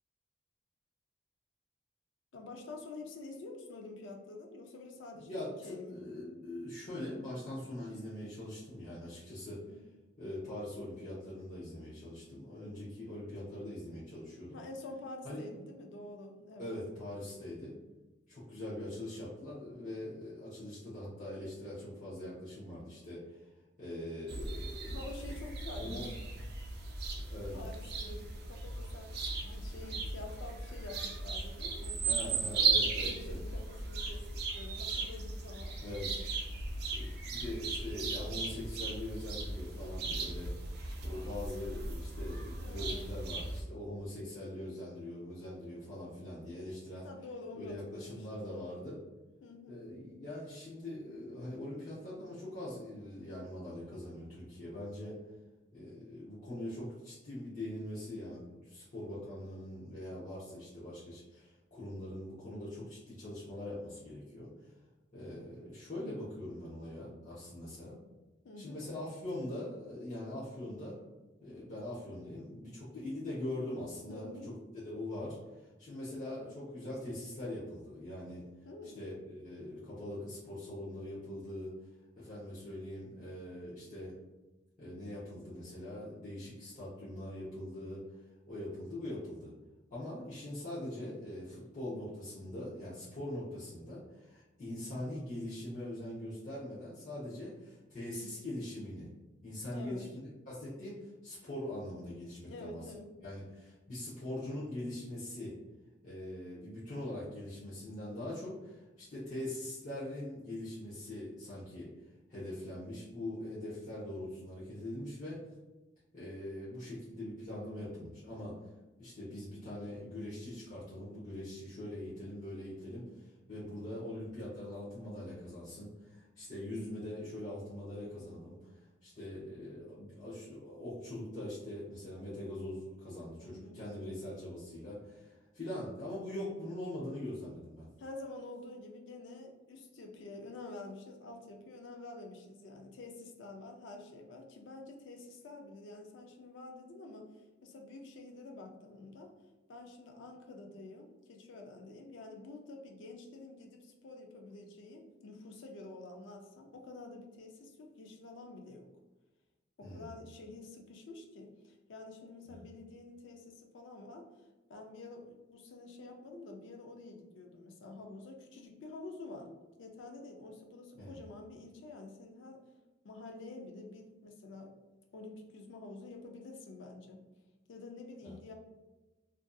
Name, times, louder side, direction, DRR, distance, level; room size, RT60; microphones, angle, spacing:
voice 1, 2.3-5.3 5.6-6.0 9.7-9.8 14.5-16.7 24.9-26.2 26.6-26.7 27.5-32.0 33.0-35.8 42.5-43.2 47.0-48.7 49.4-49.8 68.4-68.8 74.1-74.6 78.6-79.0 99.7-100.1 102.4-103.1 133.4-133.8 138.0-147.3 147.6-149.3 149.7-158.9 159.8-164.3 164.7-169.5 169.8-172.6 173.0-174.7 175.1-177.3 177.7-178.5, left 2 dB, 80° left, 2 dB, 0.4 m, -48 dB
voice 2, 5.1-9.6 10.2-14.6 15.2-15.5 16.6-17.8 18.3-23.5 23.8-25.0 25.8-26.0 27.1-27.6 32.0-33.4 35.8-36.1 36.9-40.5 41.0-47.1 47.5-49.0 49.7-55.2 55.7-64.7 65.1-68.0 68.6-71.0 71.4-78.4 78.9-81.7 82.2-84.1 84.8-88.0 88.5-89.5 89.9-99.1 99.4-102.8 103.2-105.5 106.0-111.9 112.3-115.4 116.1-118.6 119.0-137.9 159.8-160.2 162.5-162.6 171.0-171.2 178.2-178.3, left 1 dB, 45° left, -10 dB, 0.7 m, -42 dB
sound 1, 24.3-43.6, right 4 dB, 55° right, 0.4 m, -37 dB
2.6 x 2.4 x 2.2 m, 1.1 s
head